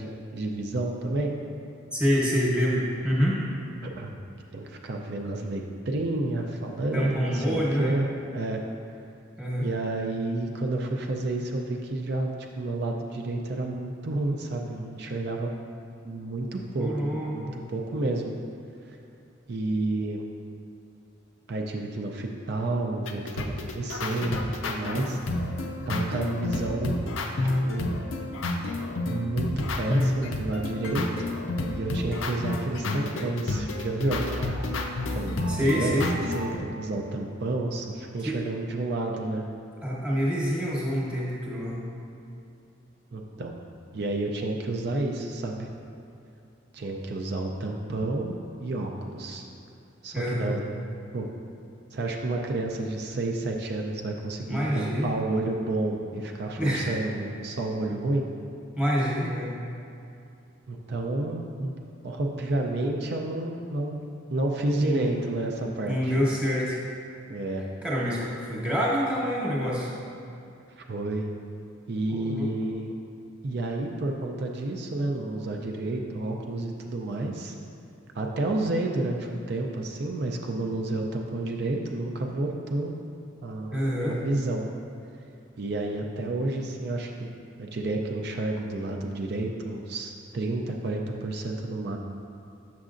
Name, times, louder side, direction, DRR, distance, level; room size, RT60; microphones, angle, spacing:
voice 1, 0.0-1.3 3.8-4.1 4.5-8.6 9.5-15.5 16.0-18.3 19.5-20.2 21.5-25.2 25.8-27.0 27.6-28.0 29.1-31.3 31.7-34.5 35.1-35.4 35.6-36.0 36.3-39.4 43.1-43.5 43.9-45.7 46.7-49.4 50.0-50.6 51.1-51.3 51.9-58.2 60.7-61.7 62.0-64.0 64.3-66.1 67.3-67.6 70.8-71.2 71.9-73.0 73.4-77.5 78.1-82.9 83.4-84.7 85.6-87.3 87.6-92.0, right 2 dB, 55° right, 1 dB, 0.5 m, -30 dB
voice 2, 1.9-3.4 6.9-8.0 9.4-9.7 16.8-17.5 35.5-36.1 38.2-38.3 39.8-41.8 50.1-50.5 54.5-55.1 56.6-56.9 58.8-59.5 64.8-65.1 65.9-66.8 67.8-69.9 72.1-72.5 83.7-84.2, equal, 5° right, -5 dB, 1.0 m, -26 dB
sound 1, 23.1-36.6, left 2 dB, 90° left, 0.5 m, -30 dB
7.2 x 6.6 x 2.5 m, 2.6 s
head